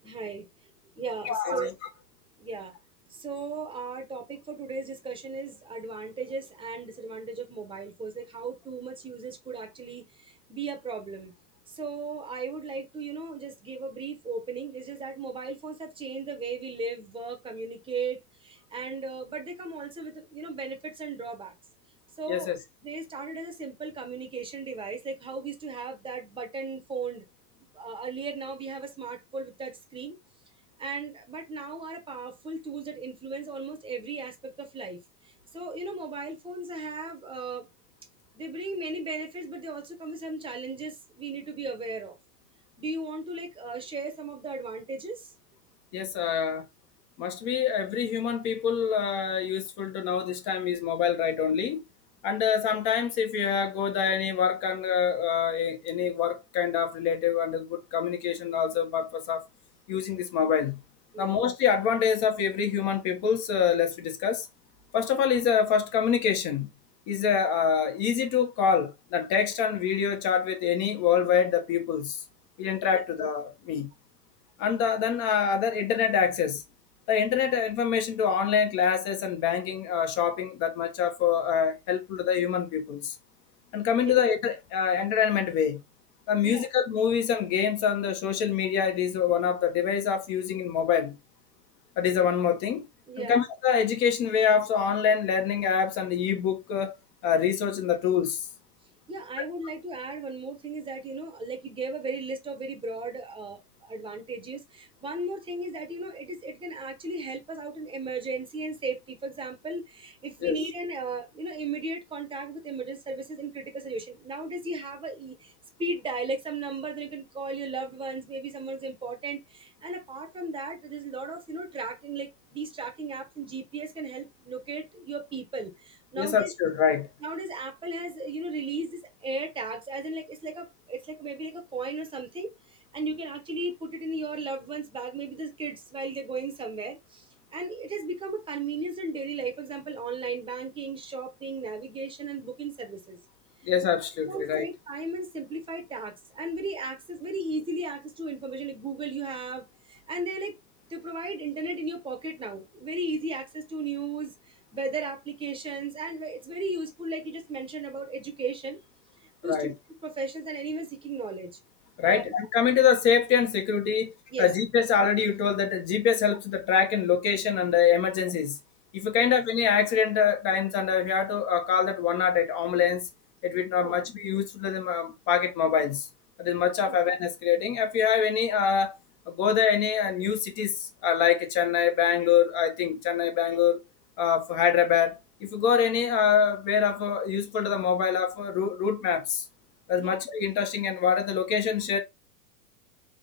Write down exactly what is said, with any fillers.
Hi. Yeah, so yeah. So our topic for today's discussion is advantages and disadvantage of mobile phones, like how too much usage could actually be a problem. So I would like to, you know, just give a brief opening. It's just that mobile phones have changed the way we live, work, communicate, and uh, but they come also with, you know, benefits and drawbacks. Yes, So yes. they started as a simple communication device, like how we used to have that button phone. Uh, earlier, now we have a smartphone with touch screen, and but now are powerful tools that influence almost every aspect of life. So you know, mobile phones have uh, they bring many benefits, but they also come with some challenges we need to be aware of. Do you want to like uh, share some of the advantages? Yes, uh, must be every human people uh, useful to know this time is mobile right only. And uh, sometimes if you uh, go the any work and uh, uh, any work kind of relative and good communication also purpose of using this mobile. The Yeah. mostly advantage of every human people's uh, let's we discuss. First of all is uh, first communication is uh, uh, easy to call the text and video chat with any worldwide the peoples will interact to the me and the, then uh, other internet access the internet information to online classes and banking uh, shopping that much of uh, uh, helpful to the human peoples and coming to the enter- uh, entertainment way the Yeah. musical movies and games on the social media it is one of the device of using in mobile that is the one more thing. And Yeah. coming to the education way of the online learning apps and the ebook uh, uh, research and the tools. Yeah, I would like to add one more thing is that, you know, like you gave a very list of very broad uh, advantages. One more thing is that, you know, it is it can actually help us out in emergency and safety. For example, if we need Yes. an uh, you know, immediate contact with emergency services in critical situation. Nowadays you have a e- speed dial, like some number that you can call your loved ones, maybe someone's important. And apart from that, there's a lot of, you know, tracking, like these tracking apps and G P S can help locate your people. Yes, Nowadays absolutely right. nowadays Apple has, you know, released this air tags, as in like it's like a it's like maybe like a coin or something, and you can actually put it in your loved one's bag, maybe the kids, while they're going somewhere. And it has become a convenience in daily life, for example online banking, shopping, navigation, and booking services. Yes, absolutely Also right. save time and simplify tasks, and very access very easily access to information, like Google you have. And they like to provide internet in your pocket now, very easy access to news, weather applications, and it's very useful, like you just mentioned about education, to Right. students, professions, and anyone seeking knowledge. uh, Right. And coming to the safety and security, the yes. G P S already you told that the G P S helps the track and location and the emergencies. If you kind of any accident uh, times and uh, if you have to uh, call that one not eight ambulance, it will not much be useful to the um, pocket mobiles. That is much of awareness creating. If you have any uh, go there any uh, new cities uh, like Chennai, Bangalore, I think Chennai, Bangalore, uh, for Hyderabad. If you go any uh, where of uh, useful to the mobile of uh, route, route maps that's Yeah. much interesting. And what are the location share?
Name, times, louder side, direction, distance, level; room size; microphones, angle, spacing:
voice 1, 0.0-0.5 1.0-1.7 2.4-2.7 3.1-11.3 11.7-21.5 22.2-22.5 22.8-27.2 27.7-30.2 30.8-35.0 35.5-37.7 38.3-42.2 42.8-45.3 61.1-61.4 72.9-73.0 84.0-84.1 86.4-86.7 93.1-93.4 99.1-115.5 115.8-126.5 127.2-132.5 132.9-137.3 137.5-143.2 144.3-150.5 150.9-158.8 159.2-159.7 160.0-161.5 162.0-162.3 164.3-164.5 169.1-169.3 173.8-173.9 176.9-177.0 190.0-190.1, right 3 dB, 10° right, 1.1 m, -36 dB
voice 2, 1.2-1.7 22.3-22.6 45.9-46.6 47.2-51.8 52.2-59.5 59.9-60.8 61.2-64.5 64.9-66.7 67.1-72.2 72.6-73.9 74.6-76.6 77.1-83.1 83.7-85.8 86.3-91.1 92.0-92.8 93.2-96.9 97.2-98.4 110.4-110.6 126.2-127.1 143.6-144.6 159.4-159.7 162.0-164.1 164.4-168.5 168.9-173.1 173.4-176.1 176.4-179.0 179.3-183.8 184.2-189.4 189.9-192.0, left 8 dB, 40° left, 1.2 m, -25 dB
3.8 x 2.4 x 3.9 m
hypercardioid pair, 115°, 46 cm